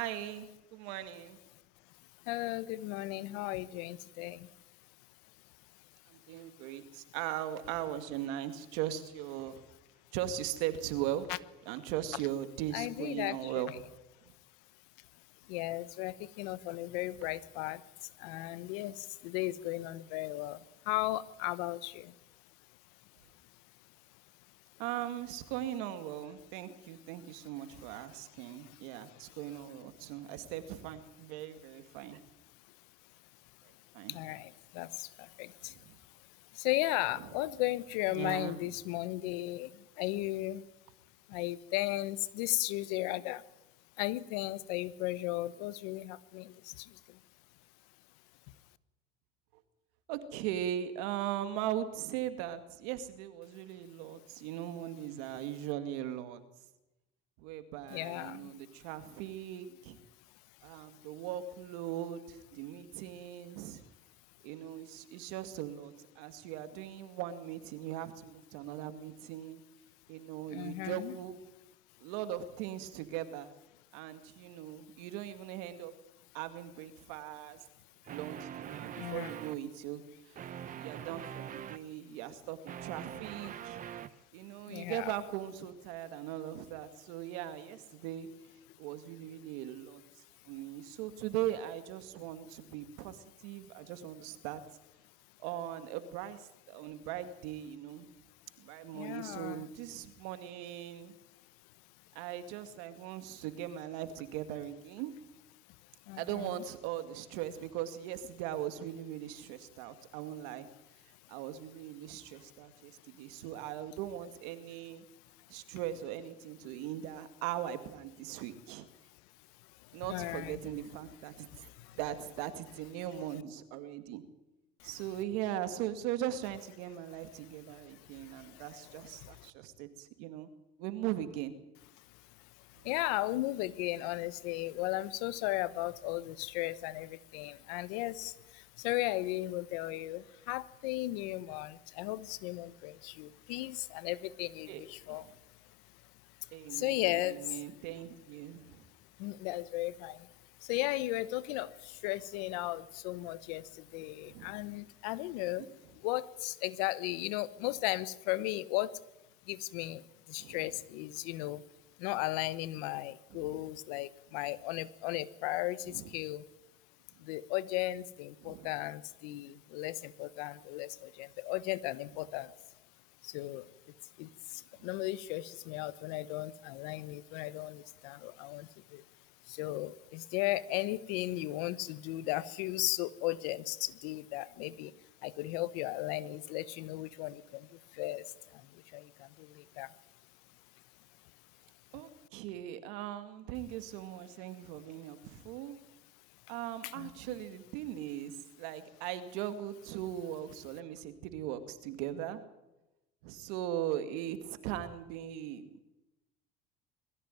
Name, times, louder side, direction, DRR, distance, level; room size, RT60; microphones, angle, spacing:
voice 1, 0.0-1.4 6.1-9.6 10.1-11.3 11.7-13.7 24.8-32.2 33.9-34.2 35.6-36.0 37.2-37.3 38.1-38.6 50.1-56.4 57.4-60.0 60.6-63.8 64.4-69.6 70.1-71.4 72.0-73.5 73.9-75.9 76.3-77.6 78.1-80.4 80.8-83.8 84.3-88.3 88.8-90.0 90.5-94.6 95.4-98.1 98.6-101.1 102.2-105.1 106.2-110.7 111.3-115.0 115.5-118.9 119.9-121.7 121.9-124.2 124.8-130.5 130.8-131.5 144.7-144.8 145.2-145.3 146.5-148.9 154.2-154.6 160.4-160.6 163.3-163.6 165.9-166.2 168.4-168.7 174.8-174.9 191.9-195.8 196.5-202.4 203.2-205.6, right 12 dB, 85° right, 10 dB, 2.2 m, -39 dB
voice 2, 2.3-4.4 12.7-13.6 15.5-17.8 18.2-20.6 20.9-22.1 34.1-35.7 36.6-39.7 40.0-40.6 41.3-43.4 44.0-46.5 46.8-46.9 57.9-58.4 70.5-71.2 79.0-79.3 84.7-85.1 98.9-99.6 106.1-106.6 120.1-120.5 128.6-128.7 128.9-129.0 132.8-138.3 138.8-145.2 146.7-147.4 149.2-150.2 150.7-153.6 153.9-155.6 156.0-158.9 159.5-160.0 160.3-161.6 162.0-166.4 167.3-172.5 173.2-173.6 174.2-174.3 174.8-179.0 179.5-184.9 185.2-187.7 188.0-188.2 188.9-189.1 189.8-189.9 196.8-197.4, left 17 dB, 85° left, 17 dB, 1.1 m, -35 dB
sound 1, 78.0-79.7 80.4-81.9 82.4-84.2, right 10 dB, 40° right, 1.1 m, -44 dB
22.0 x 14.5 x 9.2 m, 0.95 s
supercardioid pair, 110°, 20 cm